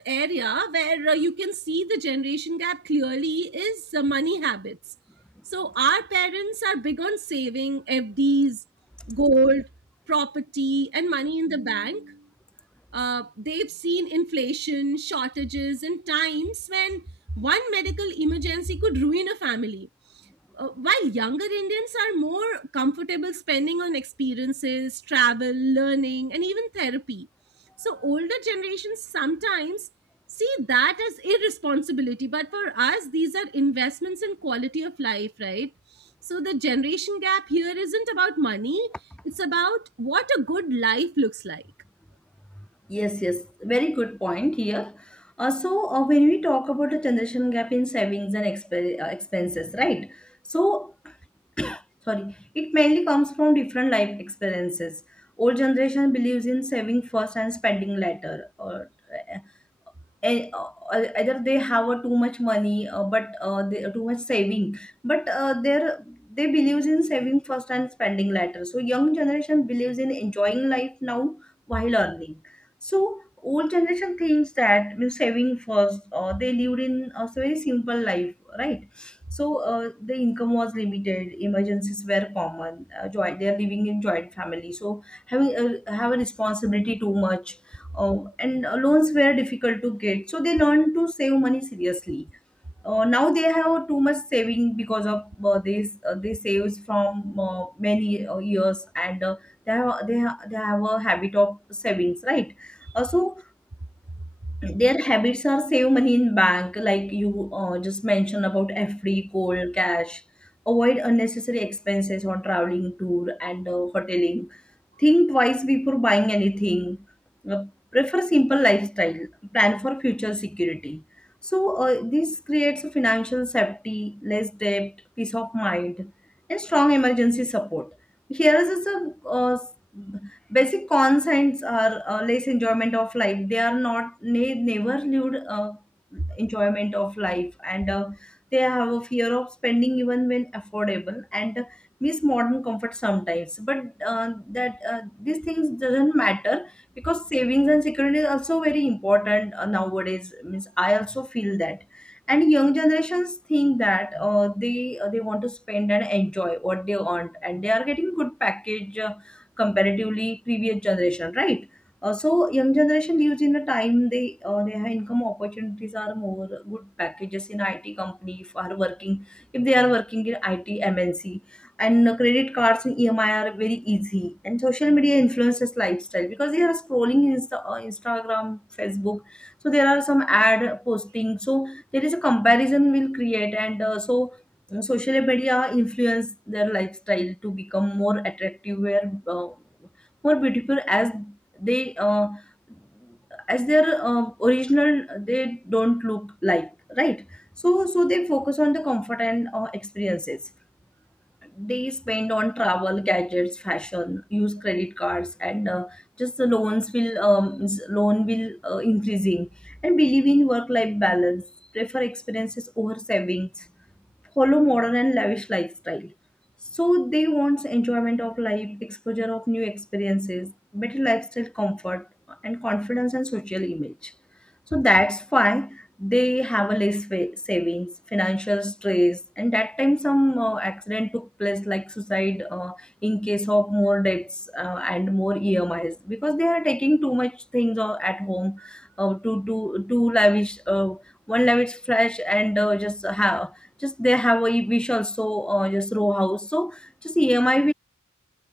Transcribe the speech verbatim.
area where uh, you can see the generation gap clearly is uh, money habits. So our parents are big on saving, F Ds, gold, property, and money in the bank. Uh, they've seen inflation, shortages, and times when one medical emergency could ruin a family. Uh, while younger Indians are more comfortable spending on experiences, travel, learning, and even therapy. So, older generations sometimes see that as irresponsibility, but for us, these are investments in quality of life, right? So, the generation gap here isn't about money, it's about what a good life looks like. Yes, yes, very good point here. Uh, so, uh, when we talk about the generation gap in savings and exp- uh, expenses, right? So, sorry, it mainly comes from different life experiences. Old generation believes in saving first and spending later. Or uh, eh, uh, either they have a too much money, uh, but uh, they too much saving, but uh, they're they believes in saving first and spending later. So young generation believes in enjoying life now while earning. So old generation thinks that with saving first, uh, they lived in a very simple life, right? So uh, the income was limited, emergencies were common, uh, joint, they are living in joint family, so having a, have a responsibility too much, uh, and uh, loans were difficult to get, so they learned to save money seriously. Uh, now they have too much saving because of uh, this uh, they saves from uh, many uh, years, and uh, they have they have, they have a habit of savings, right? Uh, so their habits are save money in bank, like you uh, just mentioned about F D, cold cash, avoid unnecessary expenses on traveling, tour, and uh, hoteling, think twice before buying anything, uh, prefer simple lifestyle, plan for future security. So uh, this creates a financial safety, less debt, peace of mind, and strong emergency support. Here is a uh, basic consents are uh, less enjoyment of life. They are not ne- never lived uh, enjoyment of life, and uh, they have a fear of spending even when affordable, and uh, miss modern comfort sometimes. But uh, that uh, these things doesn't matter, because savings and security is also very important uh, nowadays. Means I also feel that. And young generations think that uh, they uh, they want to spend and enjoy what they want, and they are getting good package uh, comparatively previous generation, right? Uh, so young generation lives in a time they uh, they have income opportunities are more, good packages in I T company if are working, if they are working in I T M N C, and uh, credit cards and E M I are very easy, and social media influences lifestyle because they are scrolling Insta, uh, Instagram, Facebook, so there are some ad posting, so there is a comparison will create, and uh, so uh, social media influence their lifestyle to become more attractive, where uh, more beautiful as they uh, as their uh, original they don't look like, right? So so they focus on the comfort and uh, experiences. They spend on travel, gadgets, fashion, use credit cards, and uh, just the loans will um, s- loan will uh, increasing, and believe in work life balance, prefer experiences over savings, follow modern and lavish lifestyle. So they want enjoyment of life, exposure of new experiences, better lifestyle comfort, and confidence and social image. So that's why they have a less fa- savings, financial stress, and that time some uh, accident took place, like suicide, uh, in case of more debts uh, and more E M Is, because they are taking too much things uh, at home, uh, to to to lavish, uh, one lavish flash, and uh, just have just they have a wish also, uh, just row house, so just E M I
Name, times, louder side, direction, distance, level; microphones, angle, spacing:
voice 1, 0.0-4.8 5.5-8.6 9.1-9.7 10.1-12.2 12.9-17.0 17.4-19.9 20.5-27.3 27.8-29.8 30.4-35.7 36.3-38.9 39.2-41.6, right 3 dB, 50° right, 1.3 m, -25 dB
voice 2, 42.9-45.0 45.4-50.2 50.5-51.1 51.6-51.8 52.1-55.0 55.4-59.4 60.2-71.4 71.7-72.4 72.8-79.1 79.4-92.3 92.8-99.4 99.7-101.6 101.8-103.4 104.6-110.2 110.7-114.6 115.0-117.0 117.4-121.0 121.5-126.1 126.5-127.9 128.3-135.8 136.1-141.7 142.0-146.7 147.0-159.2 159.6-161.7 162.0-169.3 169.5-171.4 171.8-184.4 184.7-189.6 190.2-192.4 193.3-197.3 197.6-200.4 201.6-211.5 211.7-213.5 214.4-216.1 216.8-222.1 222.4-224.1 224.7-241.0 241.3-247.7, equal, 5° left, 2.2 m, -23 dB
head